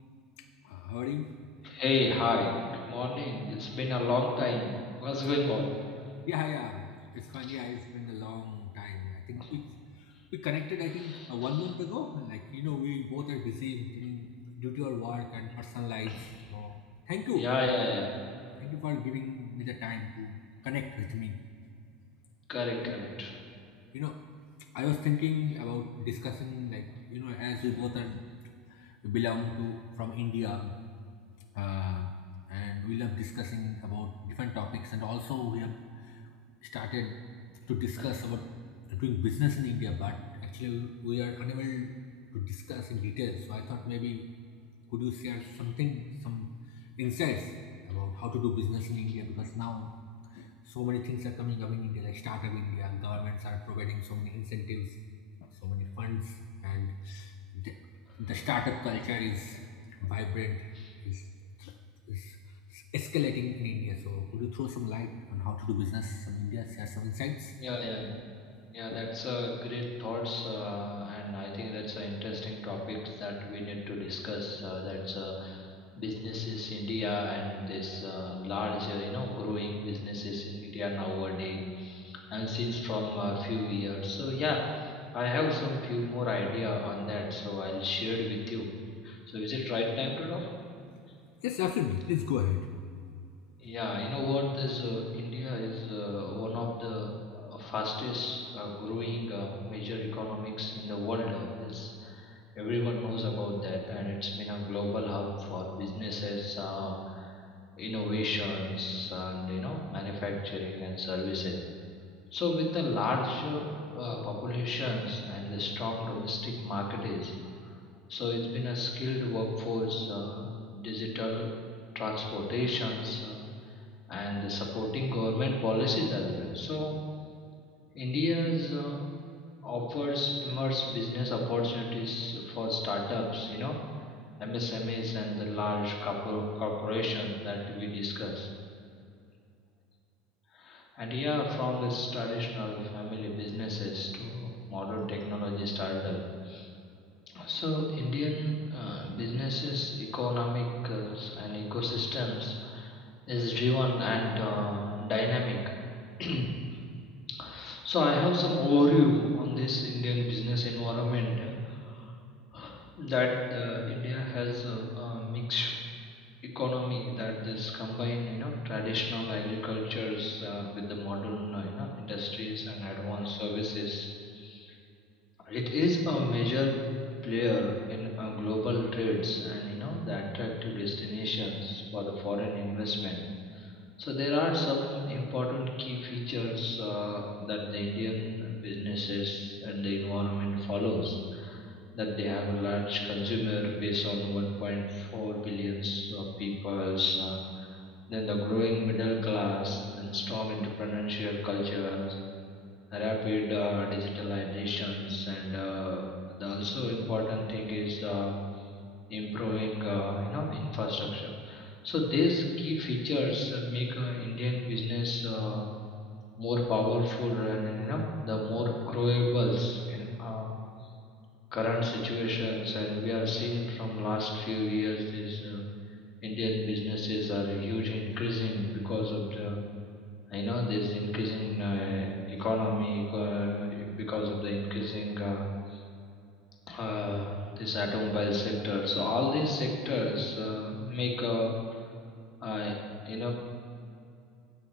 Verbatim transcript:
Uh, howdy. Hey, hi, good morning. It's been a long time. What's going on? Yeah, yeah. It's fine. Yeah, it's been a long time. I think we we connected. I think uh, one month ago. Like you know, we both are busy in, due to our work and personal lives. So thank you. Yeah, Like yeah, yeah. thank you for giving me the time to connect with me. Correct, correct. You know, I was thinking about discussing like you know, as we both are belong to from India, uh, and we love discussing about different topics, and also we have started to discuss about doing business in India, but actually we are unable to discuss in detail. So I thought maybe could you share something, some insights about how to do business in India, because now so many things are coming up in India, like Startup India, governments are providing so many incentives, so many funds, and the, the startup culture is vibrant, is, is escalating in India. So could you throw some light on how to do business in India, share some insights? Yeah, yeah. Yeah, that's a great thoughts, uh, and I think that's an interesting topic that we need to discuss. Uh, that's uh, businesses India and this uh, large, uh, you know, growing businesses in India nowadays, and since from a few years. So yeah, I have some few more idea on that, so I'll share it with you. So is it right time to talk? Yes, absolutely. Please go ahead. Yeah, you know what? This uh, India is uh, one of the uh, fastest uh, growing uh, major economics in the world. Uh, this everyone knows about that, and it's been a global hub for businesses, uh, innovations, and you know manufacturing and services. So with the large uh, uh, populations and the strong domestic markets, so it's been a skilled workforce, uh, digital transportations. Uh, and the supporting government policies as well. So India's uh, offers immense business opportunities for startups, you know, M S M Es and the large corpor- corporations that we discuss. And yeah, from this traditional family businesses to modern technology startup. So Indian uh, businesses, economicals and ecosystems is driven and uh, dynamic. So I have some overview on this Indian business environment uh, that uh, India has a, a mixed economy that this combine you know traditional agricultures uh, with the modern uh, you know industries and advanced services. It is a major player in uh, global trades and you know the attractive destinations for the foreign investment. So there are some important key features uh, that the Indian businesses and the environment follows, that they have a large consumer base on one point four billions of peoples, uh, then the growing middle class, then strong entrepreneurial cultures, rapid uh, digitalizations, and uh, the also important thing is uh, improving uh, you know infrastructure. So these key features uh, make uh, Indian business uh, more powerful and you know the more growables in uh, current situations. And we are seeing from last few years these uh, Indian businesses are huge increasing because of the you know this increasing uh, economy uh, because of the increasing uh, uh, this automobile sector. So all these sectors uh, make a uh, you know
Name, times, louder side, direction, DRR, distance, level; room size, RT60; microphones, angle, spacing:
voice 1, 0.6-1.3 6.3-9.7 10.0-14.3 14.6-17.5 18.6-21.4 22.8-22.9 23.9-24.2 24.7-28.2 28.7-30.7 31.5-32.1 32.5-36.3 36.6-37.2 37.7-38.5 38.9-41.9 42.3-44.3 44.9-47.6 47.9-50.0 50.3-55.0 55.6-57.8 58.2-59.6 60.0-60.7 61.0-61.3 61.6-61.8 62.1-62.4 62.7-67.5 68.9-69.0 91.4-92.8, left 10 dB, 80° left, 7 dB, 0.5 m, -34 dB
voice 2, 1.6-4.7 5.0-5.7 7.4-7.6 9.4-9.5 11.0-11.7 16.0-16.3 17.4-18.1 22.5-23.3 27.7-27.8 38.0-38.1 58.2-58.5 60.8-60.9 67.6-68.1 68.7-88.7 89.0-90.5 93.6-107.5 107.8-111.6 112.3-117.4 118.1-121.5 121.9-123.4 124.1-127.0 127.9-129.0 129.6-133.8 134.4-138.5 140.5-146.7 147.3-155.7 156.2-156.8 157.3-162.1 162.5-165.7 166.4-174.8 175.4-176.7 177.2-183.2 183.5-183.7 184.0-197.7 198.1-202.2 202.9-208.7 209.1-215.7 216.4-220.5 220.8-220.9 221.5-225.7 226.2-229.6 230.3-235.8 236.7-241.8 242.4-242.8 243.1-243.3, left 2 dB, 35° left, -1 dB, 2.1 m, -32 dB
16.0 x 6.3 x 4.3 m, 2.4 s
cardioid pair, 155°, 0 cm